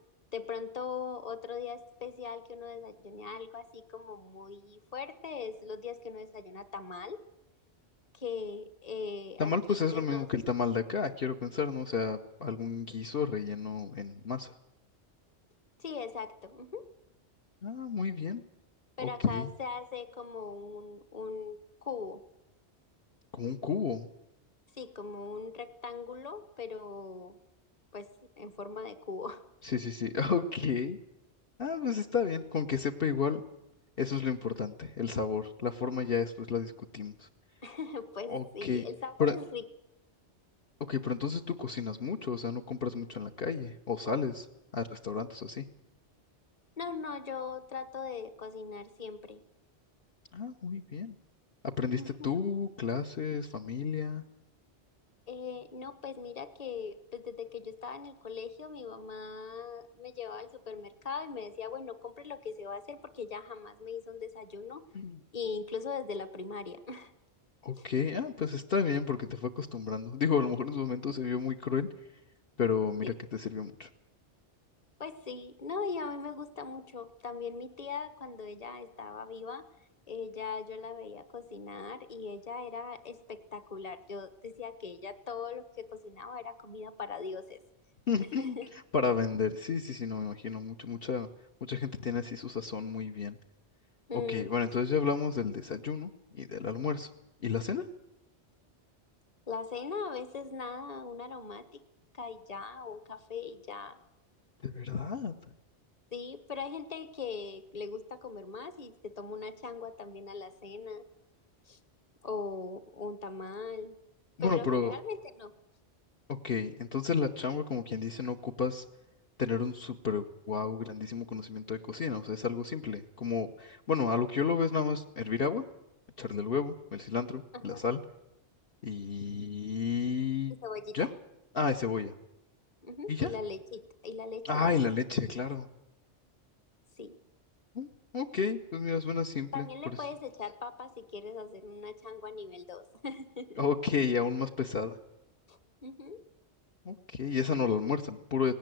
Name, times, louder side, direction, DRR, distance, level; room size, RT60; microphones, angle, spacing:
voice 1, 0.3-7.2 8.1-10.3 15.8-16.9 19.0-22.2 24.8-27.4 27.9-28.1 28.4-29.4 37.6-39.6 46.8-49.4 52.0-52.3 55.3-64.8 65.3-67.1 67.8-67.9 75.0-79.6 80.1-87.6 88.2-88.7 94.1-94.5 99.5-101.8 102.1-104.0 106.1-111.0 111.7-111.8 112.2-114.0 114.4-115.5 127.5-127.8 130.6-131.1 132.8-134.7 137.0-137.2 139.5-143.7 145.5-146.2, left 5 dB, 35° left, 12 dB, 1.3 m, -40 dB
voice 2, 9.4-14.5 17.6-18.4 19.0-19.5 23.3-24.1 29.6-31.0 31.6-33.4 34.0-37.3 38.3-38.8 39.2-39.3 40.9-44.5 44.7-45.7 50.3-51.1 51.6-54.2 64.9-65.2 67.6-71.9 72.6-73.9 88.1-88.6 88.9-91.3 91.6-93.4 94.3-97.1 97.4-97.8 104.6-105.3 114.4-114.9 116.4-118.8 119.4-125.6 126.2-128.0 128.8-130.5 130.9-131.1 131.5-132.1 133.1-133.3 134.4-135.7 137.7-139.7 143.6-145.0 146.8-148.5, left 6 dB, 55° left, 3 dB, 1.2 m, -32 dB
19.0 x 17.5 x 9.1 m, 0.92 s
omnidirectional pair, 1.2 m